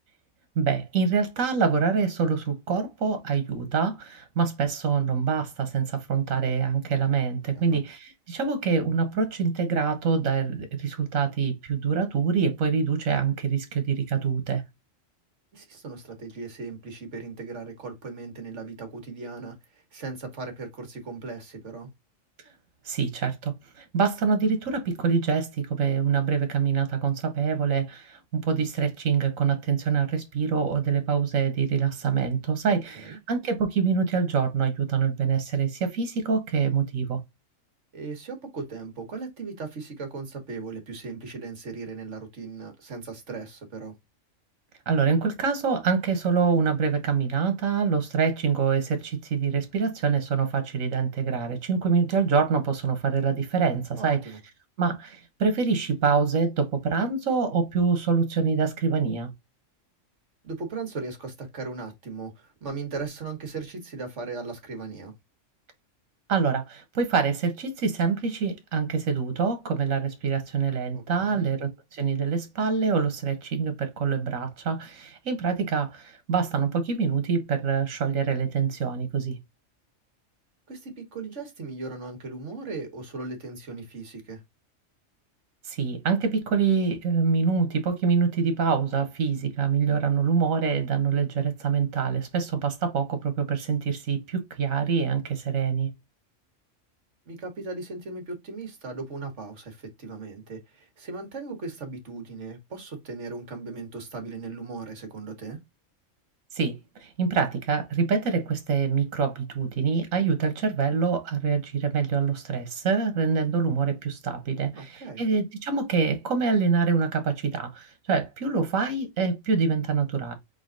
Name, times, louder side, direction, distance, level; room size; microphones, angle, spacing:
voice 1, 0.6-14.6 22.8-37.2 44.9-54.2 54.8-59.3 66.3-79.4 85.6-95.9 106.5-120.3, right 5 dB, 90° right, 1.5 m, -25 dB
voice 2, 15.5-21.9 32.7-33.2 37.9-43.9 54.0-54.4 60.4-65.1 70.9-71.5 80.7-84.4 97.3-105.6 114.7-115.2, right 4 dB, 65° right, 1.7 m, -37 dB
4.0 x 3.4 x 3.9 m
omnidirectional pair, 1.3 m